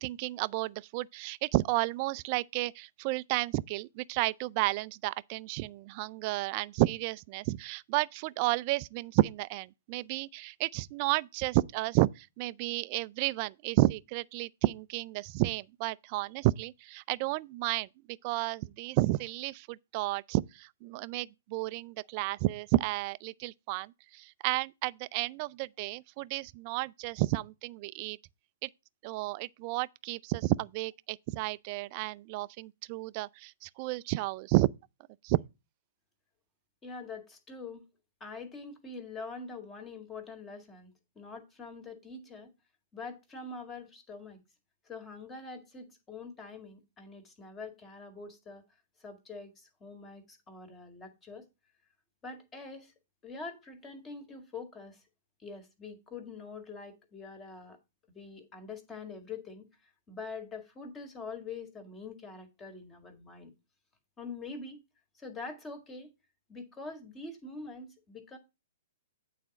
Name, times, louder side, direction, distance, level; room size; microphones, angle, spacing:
voice 1, 0.0-17.9 18.2-28.2 28.6-28.7 29.0-34.7 35.2-35.4, right 19 dB, 40° right, 0.3 m, -31 dB
voice 2, 36.8-37.9 38.2-40.9 41.2-42.5 42.9-44.4 44.8-48.6 49.0-51.4 52.2-52.9 53.2-55.0 55.4-57.8 58.1-59.7 60.1-63.5 64.2-64.8 65.1-66.1 66.5-68.4, left 4 dB, 20° left, 2.0 m, -44 dB
8.7 x 4.2 x 5.8 m
hypercardioid pair, 125°, 0 cm